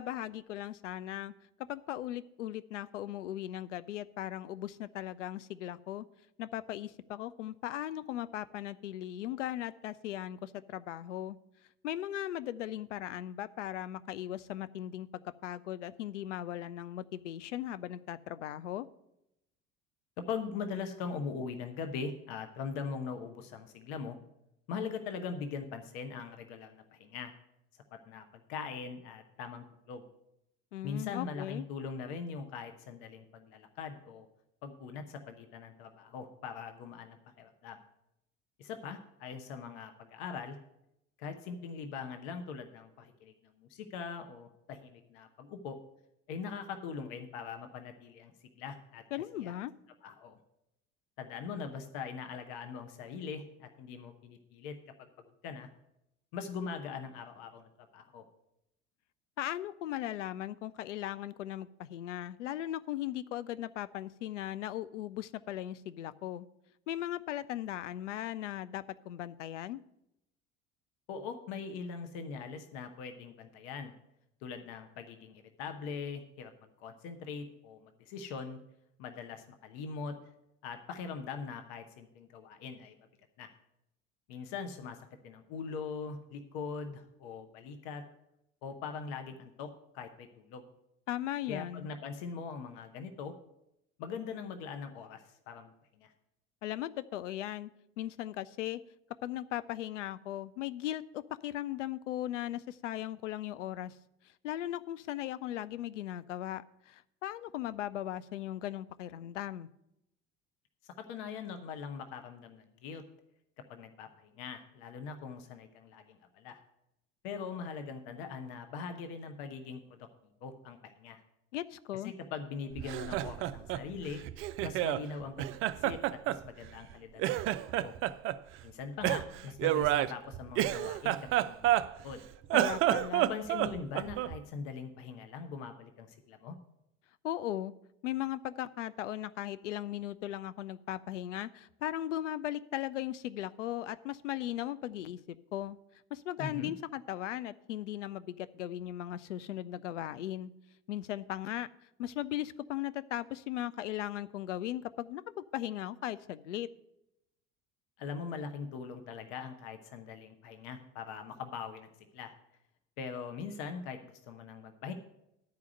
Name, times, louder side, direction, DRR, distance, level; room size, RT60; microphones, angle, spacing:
voice 1, 0.0-1.3 1.7-6.1 6.4-11.4 11.8-18.9 30.7-31.6 49.1-49.7 59.4-66.5 66.9-69.8 91.1-91.9 96.6-97.7 98.0-98.8 99.2-103.9 104.4-109.7 121.5-122.1 132.5-133.4 137.2-137.7 138.0-145.8 146.1-150.5 150.9-151.7 152.0-155.2 155.5-156.7, left 13 dB, 70° left, 15 dB, 0.5 m, -38 dB
voice 2, 20.3-24.2 24.7-27.3 27.9-30.0 30.8-34.3 34.6-37.8 38.6-40.6 41.2-45.8 46.3-48.3 48.6-49.0 49.3-49.5 50.0-50.4 51.2-55.1 55.4-55.7 56.3-58.2 71.1-73.9 74.4-76.5 76.8-78.6 79.0-80.2 80.6-83.1 83.4-83.5 84.3-88.0 88.6-90.7 91.5-93.4 94.0-95.7 96.0-96.1 110.8-113.0 113.7-116.6 117.2-120.1 120.4-121.2 122.0-124.2 124.6-127.9 128.6-131.6 132.0-132.2 133.3-136.6 146.4-146.7 158.0-161.9 162.1-162.3 163.0-164.9, left 5 dB, 55° left, 7 dB, 0.9 m, -41 dB
Laughter, 122.7-125.0 125.4-126.9 127.2-128.4 129.0-132.1 132.4-134.4, right 14 dB, 35° right, 0.4 m, -30 dB
10.5 x 4.8 x 7.8 m, 0.83 s
figure-of-eight pair, 65°, 37 cm